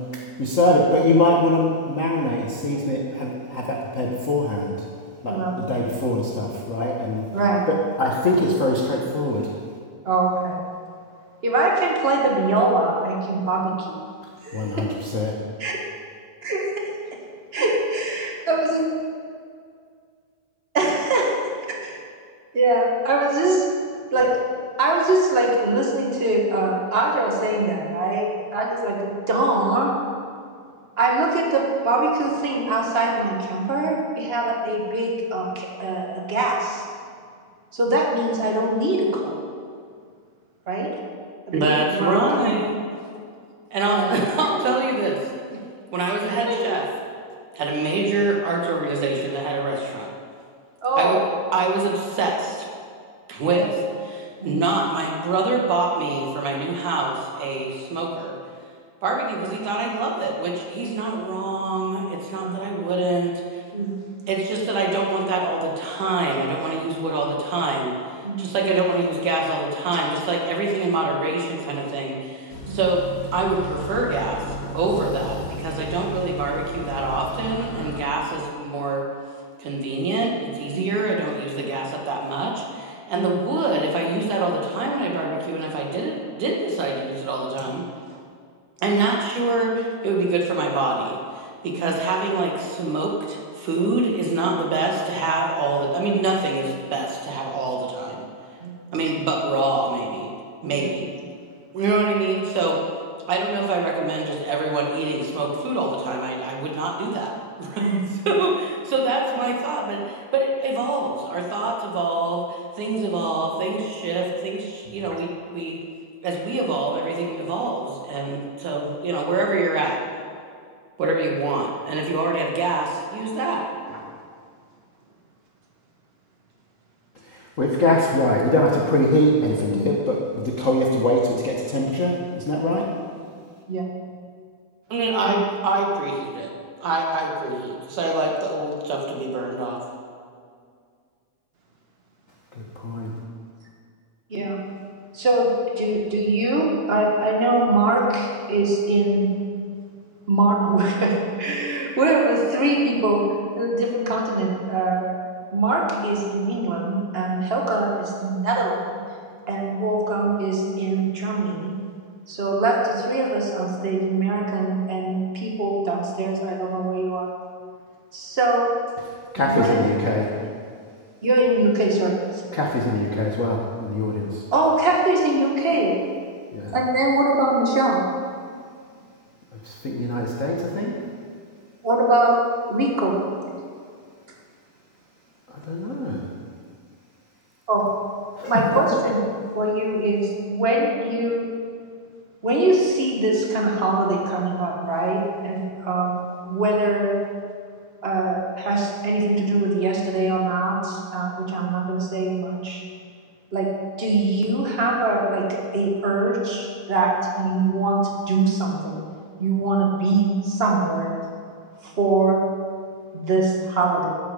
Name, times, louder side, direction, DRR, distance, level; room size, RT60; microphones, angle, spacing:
voice 1, 0.4-4.7 5.2-7.3 7.7-9.5 14.5-14.9 15.1-15.3 127.3-132.1 132.5-132.8 142.5-143.1 169.3-170.3 172.5-174.4 176.5-176.8 179.6-181.0 185.7-186.2 188.4-188.5, left 1 dB, 90° left, -2 dB, 0.7 m, -22 dB
voice 2, 7.3-7.7 10.0-10.6 11.4-14.0 14.4-14.6 15.6-15.8 16.4-16.8 17.5-18.8 20.7-21.3 22.5-23.7 24.1-24.3 24.8-29.0 29.3-29.9 31.0-36.8 37.7-39.4 40.7-40.9 41.5-42.5 43.9-44.7 45.5-45.6 46.5-46.8 50.8-51.2 53.5-53.7 54.4-54.6 62.4-62.6 63.7-63.9 68.2-68.4 72.6-72.8 80.7-80.9 83.2-83.3 91.8-91.9 98.6-98.8 100.8-100.9 107.8-108.0 133.7-133.8 135.2-135.4 144.3-144.6 145.1-149.3 150.3-153.3 153.6-155.1 155.5-159.0 159.5-161.7 162.3-167.3 168.1-168.7 169.3-169.9 171.2-172.4 174.5-176.0 176.7-178.0 181.8-182.4 182.7-183.2 187.7-187.9 188.5-189.2 189.5-191.5 192.4-197.1 198.0-202.8 203.5-203.7 204.0-209.0 209.4-211.1 211.8-212.4 213.1-214.1, right 2 dB, 25° right, -1 dB, 1.4 m, -22 dB
voice 3, 41.5-42.8 43.7-45.2 45.9-46.9 47.5-50.1 51.0-51.2 51.5-52.7 53.3-58.4 59.0-63.6 64.3-73.0 73.3-74.4 74.7-79.0 79.6-87.8 88.8-98.3 98.9-100.3 100.6-101.1 101.7-102.8 103.3-108.0 108.3-115.8 116.2-120.0 121.0-123.6 134.9-136.5 136.8-139.8, right 3 dB, 80° right, 0 dB, 3.1 m, -25 dB
sound 1, 72.5-78.0, equal, 70° left, 2.9 m, -34 dB
13.0 x 10.5 x 5.1 m, 2.1 s
omnidirectional pair, 3.5 m